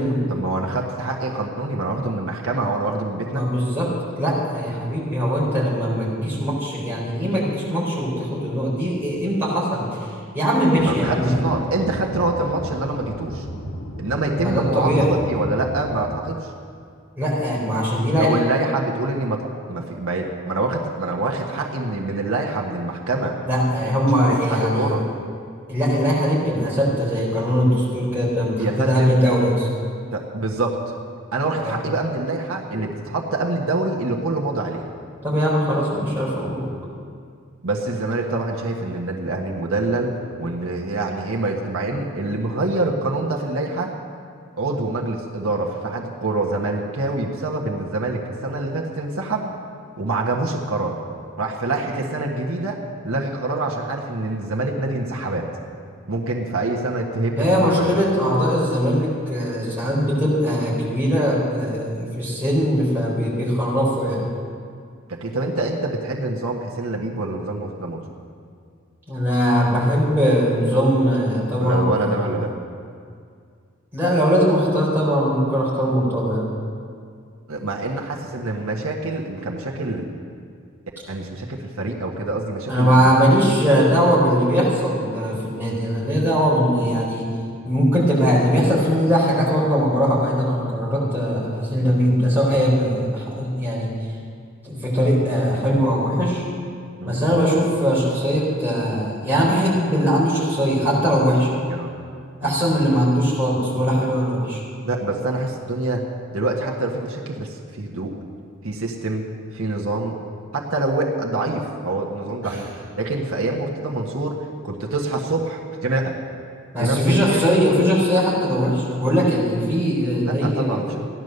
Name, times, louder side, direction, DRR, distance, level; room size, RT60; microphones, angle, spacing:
voice 1, 0.3-3.4 10.8-13.4 14.0-16.5 18.2-23.4 24.2-25.0 28.6-29.2 30.1-30.8 31.3-34.8 37.6-40.1 40.4-43.9 44.5-49.5 50.0-51.0 51.4-52.8 53.0-55.5 56.0-57.9 65.1-68.0 71.6-72.5 77.5-80.1 81.1-83.1 86.8-86.9 91.8-92.0 97.0-97.2 101.7-101.9 102.4-102.6 104.8-106.0 106.3-108.1 108.6-109.3 109.5-110.1 110.5-114.4 114.6-116.1 116.8-117.5 120.2-121.0, right 2 dB, 80° right, 0 dB, 1.4 m, -25 dB
voice 2, 3.3-9.9 10.3-11.3 14.4-15.1 17.2-18.3 23.5-24.9 25.7-29.7 31.6-31.8 35.2-36.7 57.4-64.2 69.1-72.1 73.9-76.5 82.7-87.3 87.7-93.9 94.6-96.4 97.0-101.5 102.4-104.6 112.4-112.5 116.7-120.9, equal, 10° right, -7 dB, 4.5 m, -20 dB
sound 1, 10.7-16.2, equal, 85° left, 1.2 m, -34 dB
15.5 x 11.0 x 6.6 m, 2.2 s
head